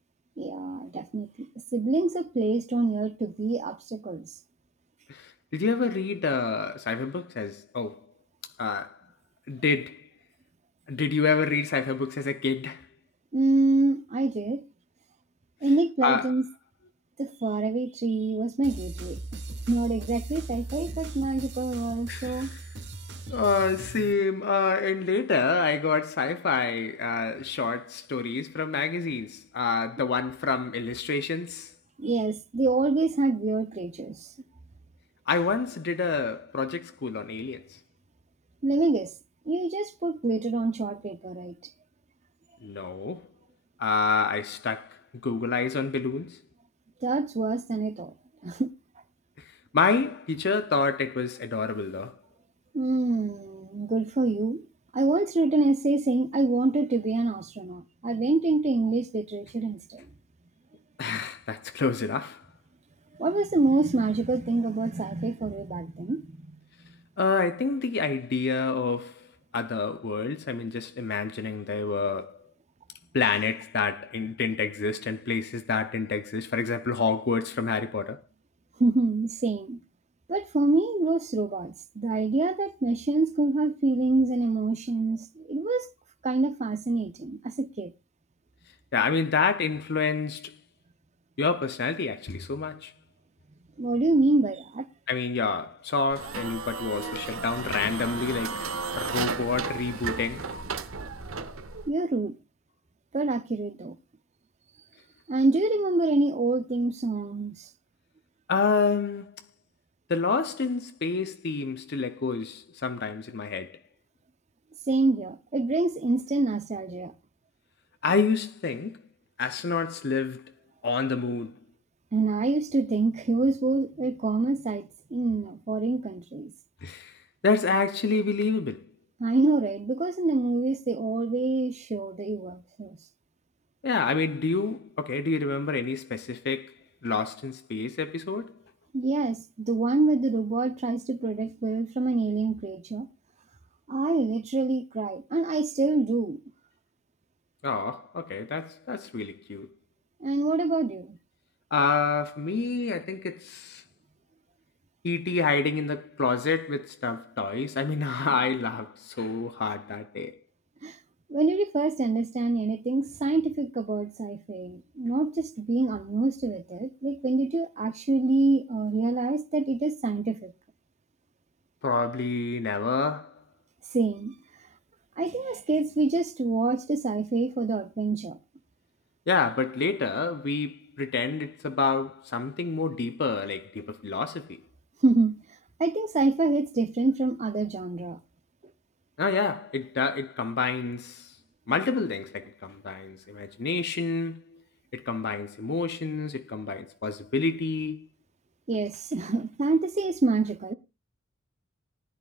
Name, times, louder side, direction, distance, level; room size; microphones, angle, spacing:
voice 1, 0.4-1.3 1.7-4.3 13.3-14.6 15.6-16.4 17.2-19.4 19.7-22.5 32.0-34.3 38.6-39.1 39.5-41.5 47.0-48.1 48.4-48.7 52.7-54.7 54.9-60.1 63.1-66.2 78.8-79.8 80.3-85.9 86.2-87.9 93.8-94.9 101.9-102.4 103.1-104.0 105.3-107.6 114.9-117.1 122.1-126.5 129.2-133.0 138.9-143.1 143.9-146.4 150.2-151.2 160.8-161.0 161.3-170.5 173.9-174.3 175.2-178.4 185.0-185.4 185.8-188.2 198.7-200.7, right 3 dB, 35° right, 0.6 m, -26 dB
voice 2, 5.1-8.0 8.6-9.0 9.5-10.1 10.9-12.9 16.0-16.3 22.1-22.6 23.3-31.7 35.3-37.8 42.6-43.3 43.8-46.4 49.7-52.2 61.0-62.5 67.2-69.3 69.5-72.4 73.1-78.2 88.9-90.6 91.4-92.9 95.1-98.7 99.0-100.5 108.5-109.3 110.1-113.8 118.0-119.0 119.4-120.4 120.8-121.6 126.8-128.9 133.8-136.7 137.0-138.5 147.6-149.7 151.7-153.8 155.0-160.3 171.8-173.4 179.3-184.6 189.2-191.4 191.7-194.4 194.9-198.1, left 4 dB, 55° left, 0.6 m, -28 dB
sound 1, 18.6-24.1, right 2 dB, 55° right, 1.4 m, -38 dB
sound 2, 96.1-101.9, right 4 dB, 85° right, 1.1 m, -34 dB
19.0 x 10.5 x 2.4 m
head